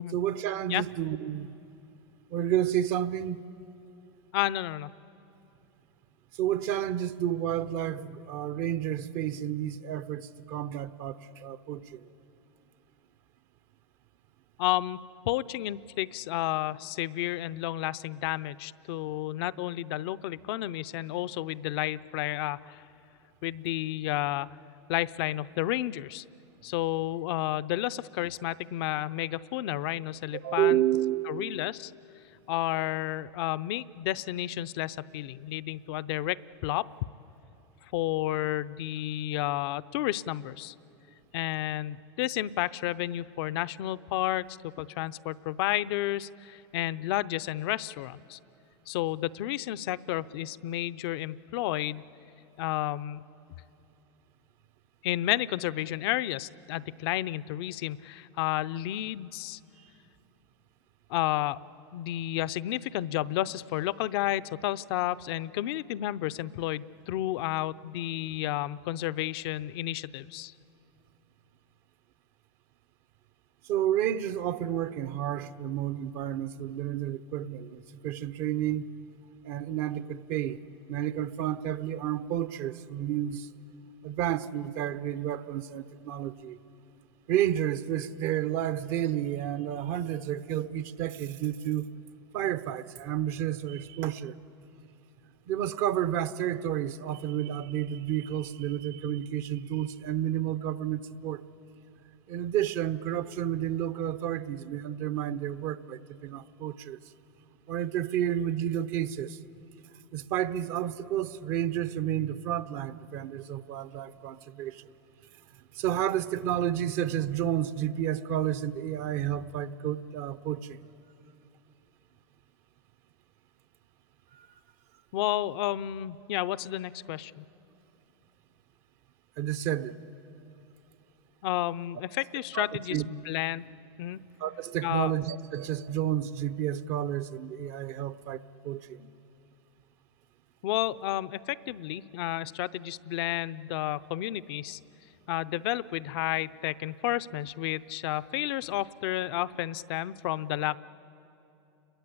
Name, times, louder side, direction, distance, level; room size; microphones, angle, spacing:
voice 1, 0.1-1.5 2.3-3.4 6.3-12.1 30.4-31.7 73.6-78.9 79.4-80.6 80.9-83.5 84.0-86.6 87.3-91.8 92.3-94.3 95.5-101.4 102.3-107.0 107.7-109.4 110.1-114.9 115.7-120.8 124.3-124.5 129.4-130.0 132.5-133.1 134.4-139.1, right 11 dB, 55° right, 0.9 m, -31 dB
voice 2, 4.3-4.9 14.6-15.0 15.3-22.8 23.4-24.5 24.9-26.2 26.6-30.8 31.3-31.9 32.5-36.9 37.9-40.7 41.3-48.4 48.9-52.1 52.6-53.2 55.0-59.6 61.1-61.6 61.9-70.5 125.1-127.5 131.4-133.7 134.0-134.2 134.8-135.1 140.6-144.8 145.3-150.8, left 15 dB, 60° left, 0.6 m, -31 dB
30.0 x 22.0 x 8.5 m
hypercardioid pair, 105°, 15 cm